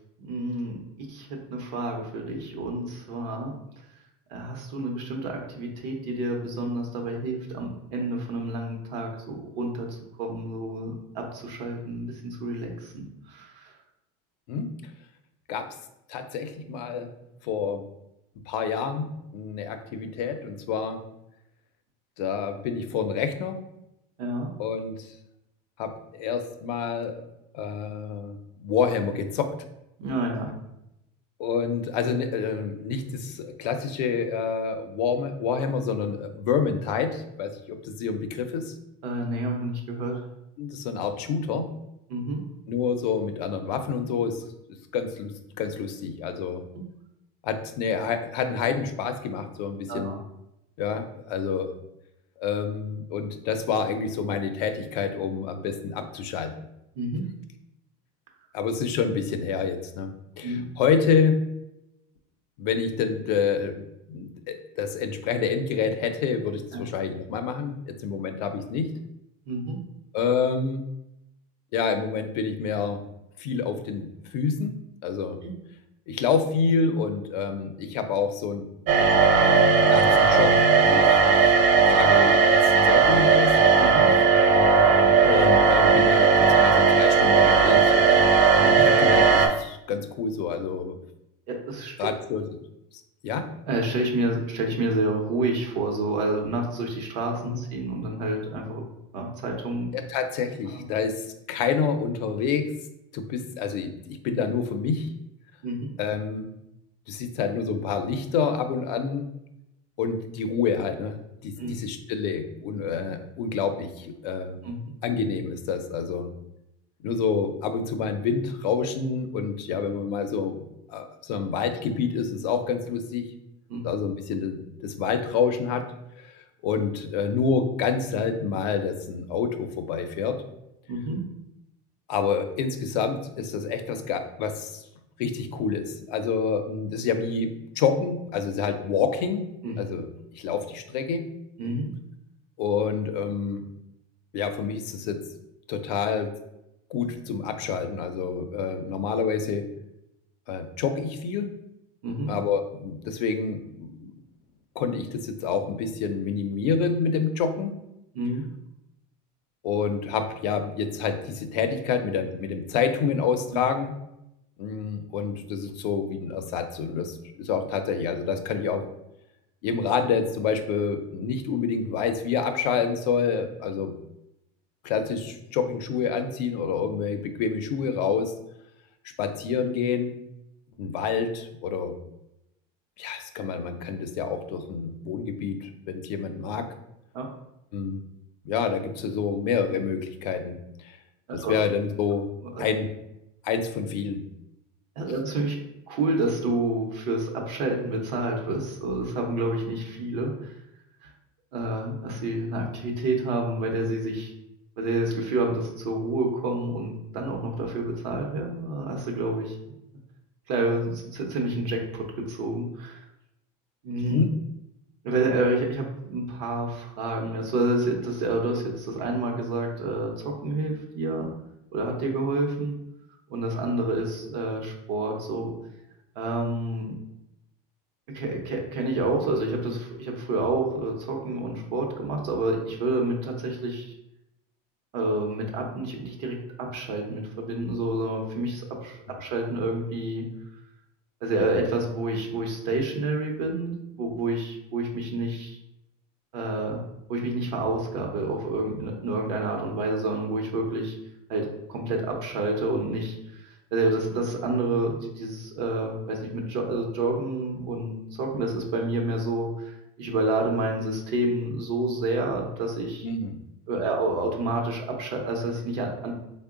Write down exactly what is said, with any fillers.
Hm, ich hätte 'ne Frage für dich und zwar, äh, hast du 'ne bestimmte Aktivität, die dir besonders dabei hilft, am Ende von 'nem langen Tag so runterzukommen, so abzuschalten, 'n bisschen zu relaxen? Mhm. Gab's tatsächlich mal vor 'n paar Jahren 'ne Aktivität und zwar, da bin ich vor 'n Rechner Ja. und habe erst mal, äh, Warhammer gezockt. Ah, ja. Und also, ne äh, nicht das klassische, äh, Warme Warhammer, sondern, äh, Vermintide. Weiß nicht, ob das dir 'n Begriff ist? Äh, ne, habe noch nicht gehört. Das ist so 'ne Art Shooter, Mhm. nur so mit anderen Waffen und so. Ist ist ganz lus ganz lustig. Also, Hm. hat 'ne hei hat 'n Heidenspaß gemacht, so 'n Ja. bisschen, ja, also, ähm, und das war eigentlich so meine Tätigkeit, um am besten abzuschalten. Mhm. Aber es ist schon 'n bisschen her jetzt, ne? Mhm. Heute, wenn ich denn, äh, äh, das entsprechende Endgerät hätte, würde ich das Ja. wahrscheinlich noch mal machen. Jetzt im Moment habe ich's nicht. Mhm. Ähm, ja, im Moment bin ich mehr viel auf den Füßen. Also, ich laufe viel und, ähm, ich habe auch so 'n Nachtjob. Also, ich fahre als Freiwilligendienst Mhm. und, ähm, bin da beziehungsweise drei Stunden unterwegs und ich habe gemerkt, das ist ganz cool so, also, Ja, das sti grad so s ja? Äh, stelle ich mir stelle ich mir sehr ruhig vor, so, also, nachts durch die Straßen ziehen und dann halt einfach, ja, Zeitung Ja, tatsächlich, da ist keiner unterwegs. Du bist also, i ich bin da nur für mich. Mhm. Ähm, du siehst halt nur so 'n paar Lichter ab und an und die Ruhe halt, ne? Dies Mhm. diese Stille un äh, unglaublich, äh, Mhm. angenehm ist das. Also, nur so ab und zu mal 'n Windrauschen und ja, wenn man mal so, äh so im Waldgebiet ist, ist auch ganz lustig, da Mhm. so 'n bisschen d das Waldrauschen hat und, äh, nur ganz selten mal, dass 'n Auto vorbeifährt. Mhm. Aber insgesamt ist das echt was ga was richtig Cooles. Also, hm, das ist ja wie Joggen, also, es ist halt Walking, Mhm. also, ich laufe die Strecke. Mhm. Und, ähm, ja, für mich ist das jetzt total gut zum Abschalten. Also, äh, normalerweise, äh, jogge ich viel, Mhm. aber deswegen konnte ich das jetzt auch 'n bisschen minimieren mit dem Joggen. Mhm. Und habe ja jetzt halt diese Tätigkeit mit der mit dem Zeitungen Mhm. austragen, hm, und das ist so wie 'n Ersatz und das ist auch tatsächlich also, das kann ich auch jedem raten, der jetzt zum Beispiel nicht unbedingt weiß, wie er abschalten soll. Also, klassisch Joggingschuhe anziehen oder irgendwelche bequeme Schuhe raus, spazieren gehen, in 'n Wald oder ja, das kann man man kann das ja auch durch 'n Wohngebiet, wenn's jemand mag. Ja. Hm, ja, da gibt's ja so mehrere Möglichkeiten. Das Also, wäre dann so ein eins von vielen. Also, das finde ich cool, dass du fürs Abschalten bezahlt wirst. So, das haben, glaube ich, nicht viele äh, dass sie 'ne Aktivität haben, bei der sie sich bei der sie das Gefühl haben, dass sie zur Ruhe kommen und dann auch noch dafür bezahlt werden. Da hast du, glaube ich, klar z z ziemlich 'n Jackpot gezogen. Hm, Mhm. weil, äh, ich ich habe 'n paar Fragen. Also, das das ja du hast jetzt das eine Mal gesagt, äh, Zocken hilft dir oder hat dir geholfen und das andere ist, äh, Sport so. Ähm ke ke kenne ich auch so. Also, ich habe das f ich habe früher auch, äh, Zocken und Sport gemacht, so, aber ich würde mit tatsächlich, äh, mit ab nicht nicht direkt Abschalten mit verbinden, so so. Für mich ist Absch Abschalten irgendwie also, äh, etwas, wo ich wo ich stationary bin, wo wo ich wo ich mich nicht äh, wo ich mich nicht verausgabe auf irgend 'ne in irgendeiner Art und Weise, sondern wo ich wirklich halt komplett abschalte und nicht äh, das das andere, die dieses, äh, weiß nicht, mit Jo also, Joggen und Zocken, das ist bei mir mehr so, ich überlade mein System so sehr, dass ich, Mhm. äh, au automatisch abschal also, dass ich nicht a an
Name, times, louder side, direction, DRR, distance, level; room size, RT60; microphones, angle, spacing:
voice 1, 0.2-3.5 4.3-13.7 24.2-24.5 30.0-30.5 39.0-40.2 42.1-42.4 49.9-50.2 57.0-57.2 60.4-60.7 66.7-66.8 69.5-69.8 75.4-75.5 83.8-84.1 88.6-88.9 91.5-91.9 93.7-98.8 99.1-99.9 100.7-100.9 105.6-105.9 111.6-111.7 114.6-114.9 123.7-123.8 130.9-131.2 139.6-139.7 141.6-141.9 152.0-152.3 158.1-158.5 187.1-187.3 191.3-191.5 192.5-192.6 195.0-195.6 195.9-200.5 201.0-201.1 201.5-204.3 204.8-209.6 210.5-213.0 213.8-214.2 215.0-221.3 221.7-222.8 223.3-225.5 226.2-226.9 228.1-233.9 234.9-240.3 241.2-245.6 246.3-246.8 247.1-250.9 251.3-263.1 263.7-266.1, right 2 dB, 80° right, 1 dB, 0.7 m, -29 dB
voice 2, 16.1-17.1 17.4-17.8 18.5-21.0 22.2-23.6 24.6-25.1 25.8-27.3 27.5-29.5 31.4-38.7 40.6-41.7 42.7-44.4 44.9-46.6 47.4-50.2 50.8-51.7 52.4-56.5 58.5-60.1 60.4-61.4 62.6-68.9 70.1-70.8 71.7-73.0 73.4-75.4 76.1-78.6 79.3-81.2 81.4-81.5 81.8-82.5 82.8-83.5 84.1-84.2 85.2-88.2 88.8-91.0 92.0-92.5 93.2-93.5 97.5-97.6 99.9-102.7 103.1-105.1 106.0-106.5 107.1-109.3 110.0-111.2 111.4-114.6 115.0-116.3 117.0-123.3 123.8-130.4 132.1-134.8 135.2-139.5 139.8-140.1 140.3-141.3 142.6-143.7 144.3-145.2 145.7-146.3 146.9-149.7 150.5-151.5 152.3-154.1 154.8-157.8 159.6-163.9 164.6-168.9 169.6-174.0 174.8-178.3 179.2-180.1 180.8-181.9 183.0-186.7 187.7-188.0 188.4-190.9 191.3-192.3 192.6-192.9 193.4-194.2 214.1-214.3 263.0-263.4 263.8-263.9, left 6 dB, 85° left, 8 dB, 0.5 m, -28 dB
sound 1, 78.9-89.5, right 5 dB, 40° right, 0.4 m, -17 dB
3.6 x 2.1 x 3.6 m, 0.84 s
cardioid pair, 160°, 21 cm